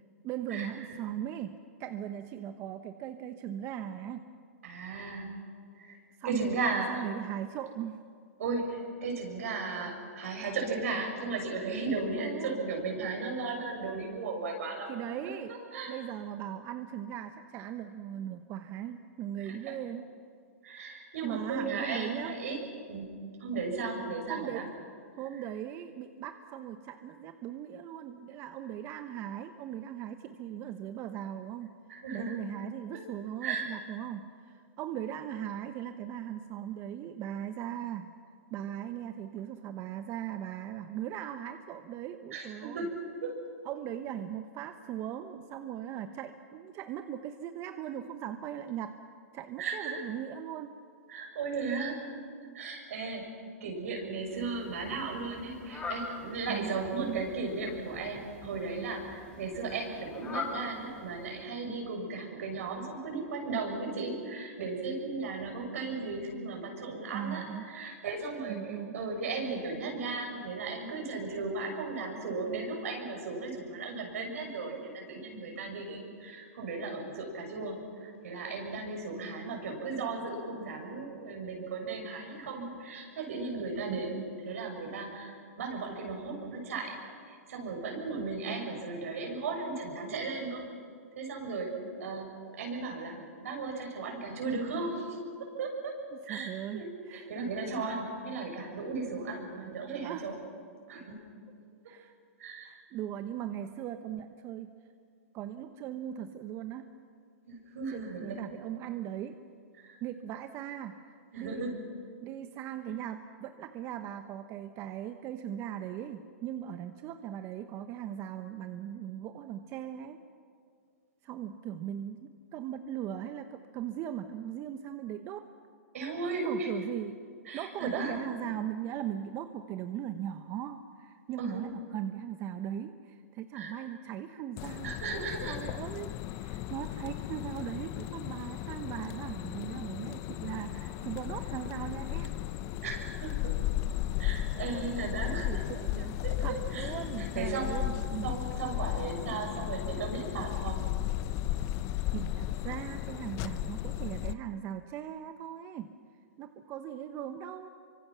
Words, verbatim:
Bên vườn hàng xóm ấy, cạnh vườn nhà chị nó có cái cây cây trứng gà ấy. À, cây trứng gà xong đấy hái trộm. Ôi, cây trứng gà hái hái trộm trứng gà, xong rồi chị có thấy đồ đi ăn trộm kiểu mình hái nó ngon hơn đồ đi mua ở ngoài quán không? Thì đấy, bây giờ mà bảo ăn trứng gà chắc chắn ăn được nửa quả ấy, nửa người ghê. Nhưng mà hôm nhà em nhá, hôm đấy sao, hôm đấy sao hôm đấy, hôm đấy bị bắt xong rồi chặn mất dép đúng nghĩa luôn. Nghĩa là ông đấy đang hái, ông đấy đang hái, chị thì đứng ở dưới bờ rào đúng không? Để ông đấy hái thì vứt xuống đúng không? Chị đặt đúng không? Ông đấy đang hái, thế là cái bà hàng xóm đấy, bà ấy ra, bà ấy nghe thấy tiếng sột soạt, bà ấy ra, bà ấy bảo đứa nào hái trộm đấy. Ủa trời ơi. Ông đấy nhảy một phát xuống, xong rồi là chạy, chạy mất một cái chiếc dép luôn rồi không dám quay lại nhặt, chạy mất dép rồi đúng nghĩa luôn. Ôi thế á. Ê, kỷ niệm ngày xưa bá đạo luôn ấy. Lại giống một cái kỷ niệm của em. Hồi đấy là ngày xưa em phải cùng bạn Lan mà lại hay đi cùng cả một cái nhóm, xong cứ đi quanh đồng với chị để xem nhà nào có cây gì xong là vặt trộm ăn á. Thế xong rồi ừ thì em thì kiểu nhát gan, thế là em cứ chần chừ mãi không dám xuống, đến lúc em mà xuống thì chúng nó đã gần lên hết rồi. Thế là tự nhiên người ta đi đến, hôm đấy là ở ruộng cà chua, thế là em đang đi xuống hái mà kiểu cứ do dự không dám mình có nên hái hay không. Thế tự nhiên người ta đến, thế là người ta bắt đầu bọn kia nó hốt, bọn nó chạy, xong rồi vẫn một mình em ở dưới đấy, em hốt em chẳng dám chạy lên luôn. Thế xong rồi uh, em mới bảo là bác ơi cho cháu ăn cà chua được không? Trời ơi. Thế là người ta cho ăn, thế là cả lũ đi xuống ăn mà đỡ phải hái trộm. Đùa, nhưng mà ngày xưa công nhận chơi, có những lúc chơi ngu thật sự luôn á. Với cả cái ông anh đấy nghịch vãi ra, đi, đi sang cái nhà, vẫn là cái nhà bà có cái cái cây trứng gà đấy, nhưng mà ở đằng trước nhà bà đấy có cái hàng rào bằng, bằng gỗ, bằng tre ấy. Xong kiểu mình cầm bật lửa hay là cầm, cầm diêm mà cầm diêm sang bên đấy đốt. Em ơi, không kiểu gì đốt, không phải đốt cái hàng rào, mình nghĩ là mình đốt một cái đống lửa nhỏ, nhưng mà nó lại ở gần cái hàng rào đấy, thế chẳng may nó cháy hàng rào. Trời ơi, nó cháy hàng rào đấy, cái con bà sang bà bảo đấy là bố mẹ chị là chúng có đốt hàng rào nha em. Em là đã thật luôn. Thế xong xong xong quả đấy sao, xong rồi chị có biết phạt không? Thì thật ra cái hàng rào nó cũng chỉ là cái hàng rào tre thôi, nó cũng có gì cái gớm đâu.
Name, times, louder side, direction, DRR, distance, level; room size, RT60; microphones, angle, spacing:
voice 1, 0.2-1.5 1.8-4.2 6.2-8.0 12.2-12.5 14.9-15.5 15.9-20.1 21.2-22.3 24.3-24.7 25.2-31.7 32.1-38.1 38.5-42.9 43.6-48.9 49.3-50.7 56.5-57.3 67.1-67.7 68.5-68.9 96.3-97.3 100.0-100.3 101.8-102.1 102.6-104.7 105.3-106.9 107.9-109.4 110.0-111.7 112.2-120.2 121.2-125.5 126.4-127.2 127.5-142.4 144.7-144.9 145.3-148.3 151.6-151.7 152.1-155.9 156.4-157.7, right 10 dB, 30° right, 9 dB, 0.9 m, -39 dB
voice 2, 4.6-5.3 5.8-6.0 6.2-7.0 8.4-14.9 15.2-16.0 19.4-19.7 20.6-22.6 22.9-24.7 31.9-32.4 33.4-33.7 42.3-42.9 43.2-43.3 49.6-50.0 51.1-52.0 52.5-53.3 53.6-68.6 68.9-84.2 84.4-87.0 87.2-90.6 91.1-93.1 93.4-96.0 96.3-100.3 100.9-101.2 102.4-102.7 107.5-108.4 109.8-110.0 111.3-111.7 125.9-126.7 127.5-128.1 131.4-131.7 133.5-133.8 134.8-135.6 142.8-143.5 144.2-145.6 146.2-147.8 148.2-150.8, right 3 dB, 70° right, 2 dB, 6.5 m, -36 dB
Fowl, 54.2-61.6, left 3 dB, 15° left, 4.3 m, -44 dB
sound 1, 134.6-154.3, left 13 dB, 35° left, 0.8 m, -35 dB
27.0 x 24.5 x 6.1 m, 2.2 s
hypercardioid pair, 135°, 8 cm